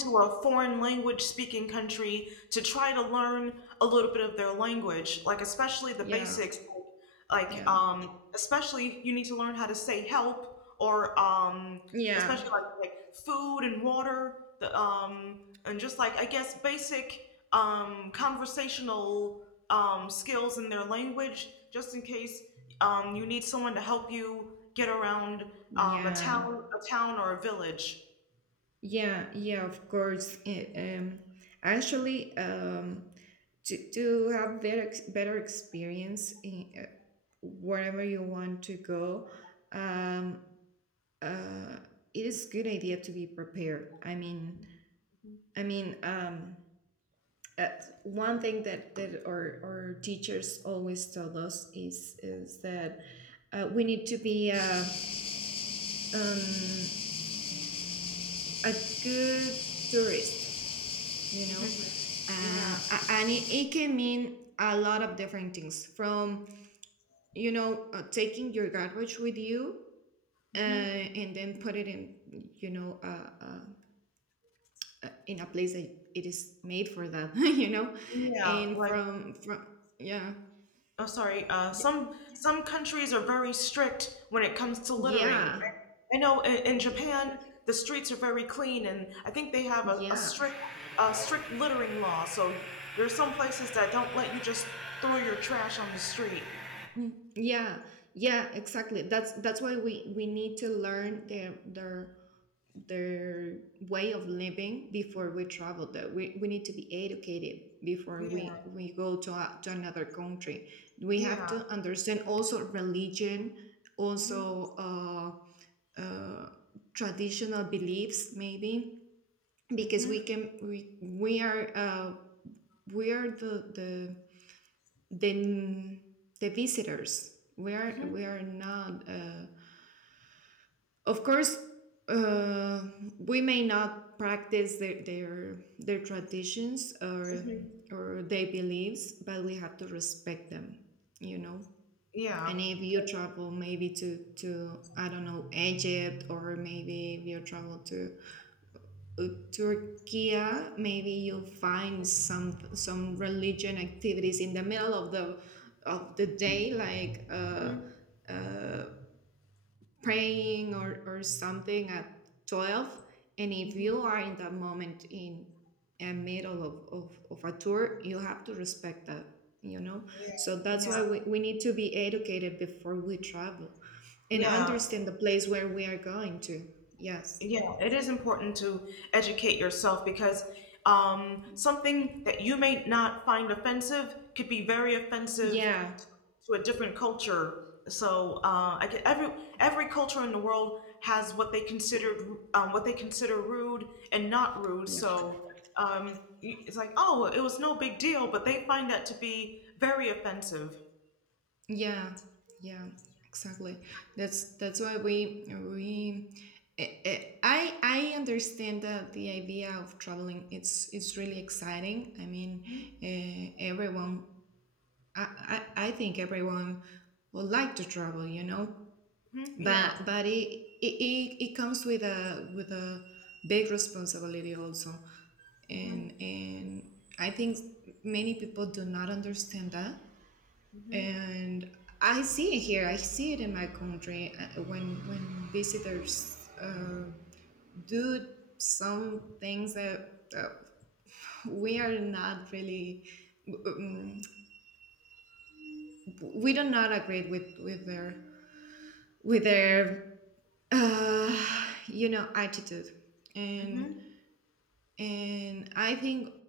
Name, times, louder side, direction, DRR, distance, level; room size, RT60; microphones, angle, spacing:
voice 1, 0.0-3.6 3.8-6.8 7.3-10.4 10.8-11.8 12.1-12.9 13.3-14.3 14.6-15.3 15.6-17.2 17.5-19.3 19.7-21.5 21.7-22.4 22.8-24.5 24.8-25.5 25.8-27.9 44.6-44.7 45.2-45.4 61.5-61.9 62.4-62.8 70.7-70.9 78.1-79.0 81.0-82.1 82.4-85.7 86.1-87.4 87.7-90.7 91.0-92.6 93.0-94.6 95.0-96.4 108.2-108.6 111.2-111.6 114.1-114.4 119.8-120.2 127.8-128.1 137.3-137.7 142.1-142.5 142.9-143.0 156.5-156.6 157.6-157.8 163.6-163.9 170.0-170.4 170.7-171.0 174.3-174.8 177.4-185.6 186.5-187.5 187.9-190.7 191.0-193.8 194.1-195.4 195.7-196.2 196.4-199.5 199.8-200.7 203.9-204.0 212.7-212.9 219.3-219.9 225.7-226.0 230.7-231.1 253.6-253.9, left 4 dB, 65° left, 9 dB, 0.7 m, -31 dB
voice 2, 6.0-6.5 7.5-7.8 11.9-12.4 25.7-26.5 28.8-31.2 31.6-33.3 33.6-36.9 37.4-40.4 41.2-41.8 42.1-44.6 45.5-46.6 47.6-55.2 55.9-58.1 58.6-59.6 59.9-60.5 61.3-62.0 62.3-64.3 64.6-66.4 67.4-69.7 70.5-73.7 75.0-75.9 76.1-79.6 80.0-80.4 81.7-81.8 85.0-85.6 86.9-87.0 89.8-90.3 97.0-102.1 102.7-113.5 114.0-115.3 116.0-116.5 116.9-118.9 119.7-122.1 122.4-122.6 122.9-124.2 124.5-124.6 125.1-126.0 126.4-127.3 127.6-129.9 130.3-130.4 131.1-131.6 132.1-133.9 134.2-137.5 137.9-140.7 141.2-141.6 142.5-148.5 149.2-149.8 150.1-157.9 158.3-159.1 160.0-162.0 162.5-162.9 163.4-165.5 166.0-167.1 167.4-169.2 169.6-176.7 177.0-177.4 185.4-185.9 194.9-195.0 201.7-202.2 202.5-202.9 203.3-214.2 215.1-217.0 217.3-218.7 219.6-225.2 225.7-226.8 227.2-227.6 228.0-230.0 230.9-231.7 232.0-238.3 238.6-240.0 240.3-240.5 241.1-244.9 245.3-250.0 250.7-252.9 253.3-253.9 255.0-256.3, right 4 dB, 35° right, 11 dB, 0.6 m, -34 dB
sound 1, 54.5-63.6, left 6 dB, 25° left, 0.5 m, -36 dB
sound 2, 90.4-96.9, equal, ahead, 1.0 m, -43 dB
11.5 x 7.0 x 4.7 m, 0.89 s
head